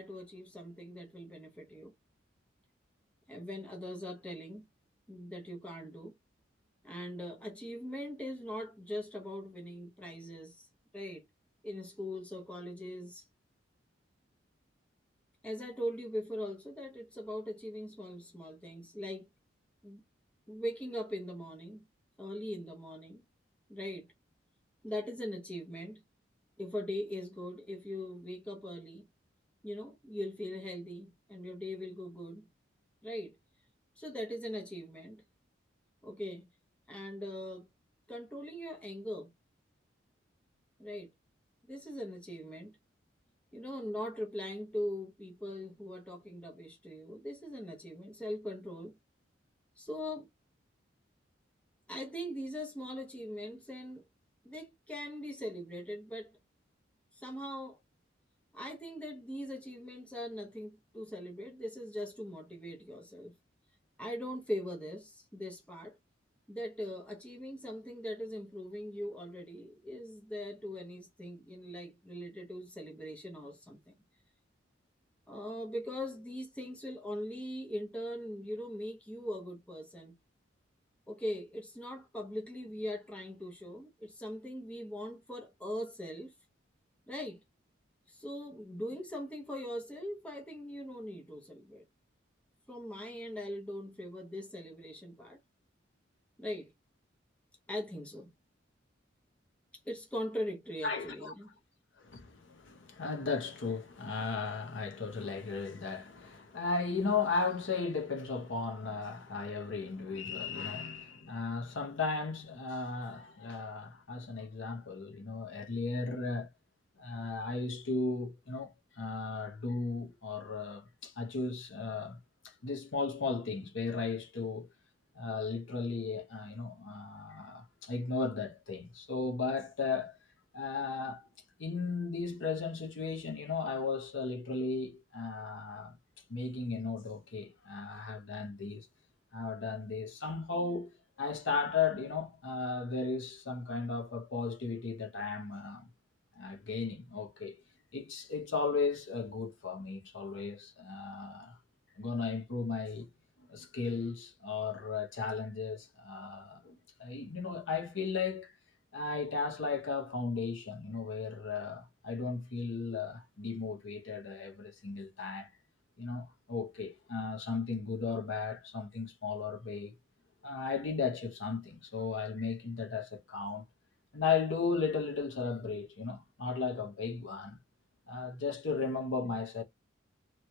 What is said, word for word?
to achieve something that will benefit you. When others are telling that you can't do. And uh, achievement is not just about winning prizes, right? In schools or colleges, as I told you before also, that it's about achieving small small things like waking up in the morning, early in the morning, right? That is an achievement. If a day is good, if you wake up early, you know, you'll feel healthy and your day will go good, right? So that is an achievement. Okay. And uh, controlling your anger, right? This is an achievement. You know, not replying to people who are talking rubbish to you. This is an achievement. Self control. So I think these are small achievements and they can be celebrated, but somehow I think that these achievements are nothing to celebrate. This is just to motivate yourself. I don't favor this this part, that uh, achieving something that is improving you already is there to anything in like related to celebration or something. Uh, because these things will only in turn, you know, make you a good person. Okay, it's not publicly we are trying to show, it's something we want for ourselves, right? So doing something for yourself, I think you no need to celebrate. From my end, I don't favor this celebration part, right? I think so. It's contradictory actually. Uh, that's true. Uh, I totally agree with that. Uh, you know, I would say it depends upon uh, uh, every individual. You know, uh, sometimes, uh, uh, as an example, you know, earlier uh, uh, I used to, you know, uh, do or uh, I choose uh, these small, small things where I used to uh, literally, uh, you know, uh, ignore that thing. So, but uh, uh, in this present situation, you know, I was uh, literally uh, making a note. Okay, uh, I have done this, I have done this. Somehow I started, you know, uh, there is some kind of a positivity that I am uh, uh, gaining. Okay, it's it's always uh, good for me. It's always uh, gonna improve my skills or uh, challenges. uh, I, you know, I feel like uh, it has like a foundation, you know, where uh, I don't feel uh, demotivated uh, every single time. You know, okay, uh, something good or bad, something small or big, uh, I did achieve something, so I'll make it that as a count, and I'll do little little celebrate. You know, not like a big one, uh, just to remember myself.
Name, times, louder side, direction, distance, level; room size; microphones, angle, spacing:
voice 1, 0.0-1.9 3.3-4.7 5.1-6.2 6.8-10.7 10.9-11.2 11.6-13.2 15.4-19.3 19.8-20.0 20.5-21.8 22.2-23.2 23.7-24.1 24.8-26.0 26.6-29.0 29.6-32.5 33.0-33.4 34.0-35.2 36.0-36.5 36.9-37.7 38.1-39.3 40.8-41.1 41.7-42.8 43.5-49.0 49.8-50.3 51.9-54.0 54.4-56.3 57.1-57.8 58.5-63.3 64.0-66.0 66.5-73.9 75.3-80.1 81.1-86.3 87.1-87.4 88.1-91.9 92.7-95.4 96.4-96.7 97.7-98.3 99.8-101.5, equal, 5° left, 0.7 m, -41 dB
voice 2, 100.8-101.3 102.0-116.5 117.0-122.2 122.4-124.7 125.1-130.2 130.5-131.3 131.6-136.0 136.3-138.9 139.3-145.9 146.4-147.6 147.9-151.6 152.0-153.1 153.5-158.5 158.9-165.5 166.0-170.0 170.4-173.6 174.1-177.6 178.1-179.6, left 4 dB, 75° left, 0.8 m, -35 dB
3.1 x 2.3 x 2.7 m
head